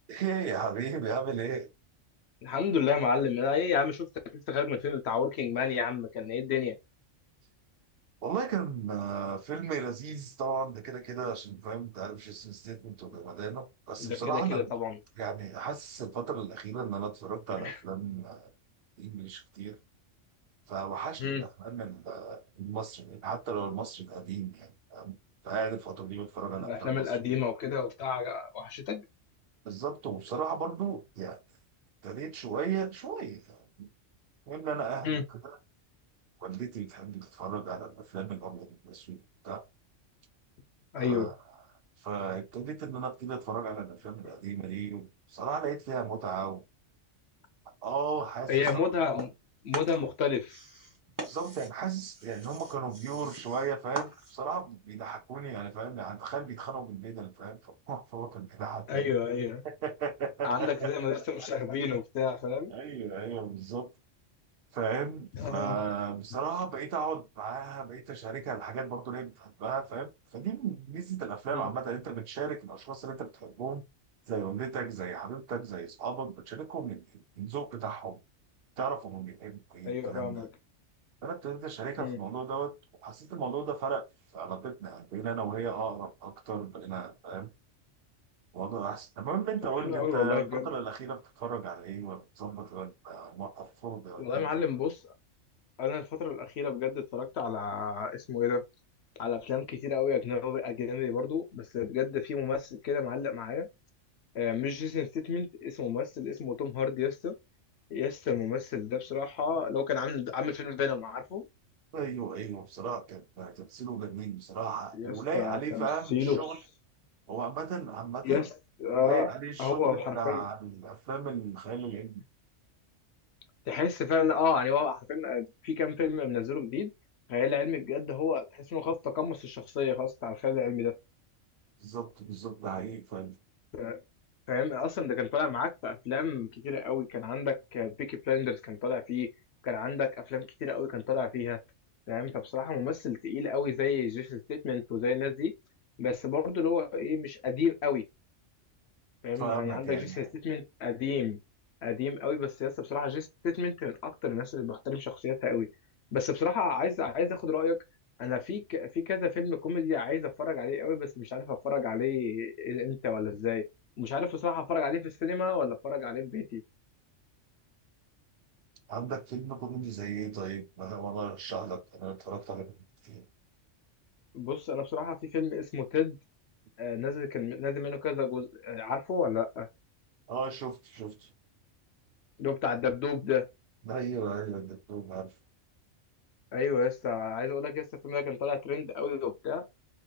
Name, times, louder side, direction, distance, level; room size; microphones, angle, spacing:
voice 1, 0.1-1.7 8.2-14.7 15.2-18.5 19.0-19.8 20.7-25.2 25.4-27.1 29.6-31.4 32.0-33.9 34.5-35.6 36.4-39.6 41.0-41.3 42.0-46.6 47.8-48.9 51.2-59.1 59.6-60.9 61.4-61.5 62.7-63.9 64.7-73.8 74.3-78.2 78.8-80.4 81.2-82.7 83.0-84.1 84.3-87.5 88.5-94.5 111.9-116.6 117.3-118.4 119.0-122.2 131.8-133.4 149.4-150.2 168.9-172.7 173.0-173.3 180.3-181.3 183.9-185.3, right 6 dB, 60° right, 0.8 m, -36 dB
voice 2, 2.4-6.8 14.0-15.0 17.6-17.8 21.2-21.4 26.6-29.0 35.0-35.2 40.9-41.3 48.5-49.3 49.6-50.6 58.9-59.6 60.4-62.7 65.3-65.8 71.5-71.7 79.8-80.5 82.0-82.2 89.8-90.7 94.2-95.0 95.8-98.6 99.2-103.7 104.3-107.3 107.9-111.4 114.9-116.5 118.2-118.5 118.8-119.3 119.6-120.5 123.7-126.9 127.3-130.9 133.8-134.0 134.5-139.3 139.6-141.6 142.1-145.5 146.0-148.1 149.2-151.4 151.8-155.7 156.1-157.8 158.2-163.7 164.0-166.6 174.3-176.2 176.8-179.7 182.4-183.4 186.5-189.7, left 6 dB, 65° left, 0.9 m, -31 dB
sound 1, 48.6-49.5 49.7-54.6, right 2 dB, 20° right, 0.9 m, -41 dB
4.0 x 2.8 x 2.3 m
omnidirectional pair, 1.3 m